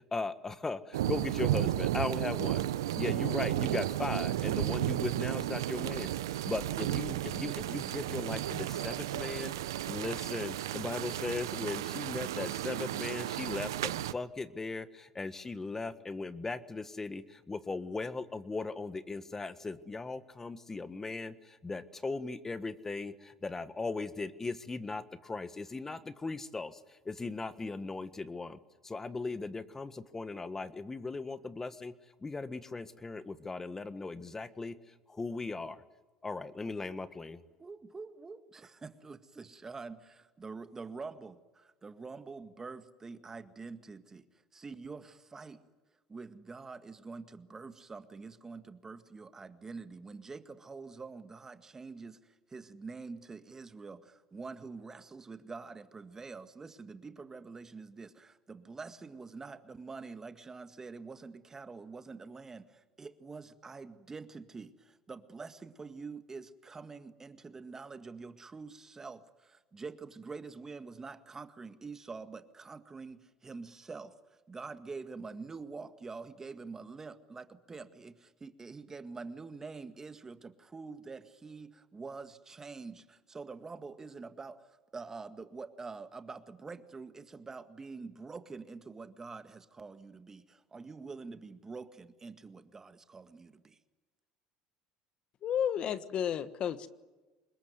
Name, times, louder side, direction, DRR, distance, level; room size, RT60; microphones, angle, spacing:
voice 1, 0.1-2.7 2.9-31.9 32.2-35.8 36.2-37.5, left 3 dB, 20° left, 13 dB, 1.6 m, -38 dB
sound 1, 0.9-14.1, right 13 dB, 90° right, 0.8 m, -33 dB
voice 2, 37.6-41.4 41.8-44.3 44.5-45.6 46.1-74.2 74.5-93.8, right 4 dB, 25° right, 10 dB, 1.8 m, -46 dB
voice 3, 95.4-96.9, left 9 dB, 50° left, 13 dB, 1.3 m, -32 dB
25.5 x 21.5 x 9.5 m, 1.2 s
hypercardioid pair, 85°, 2 cm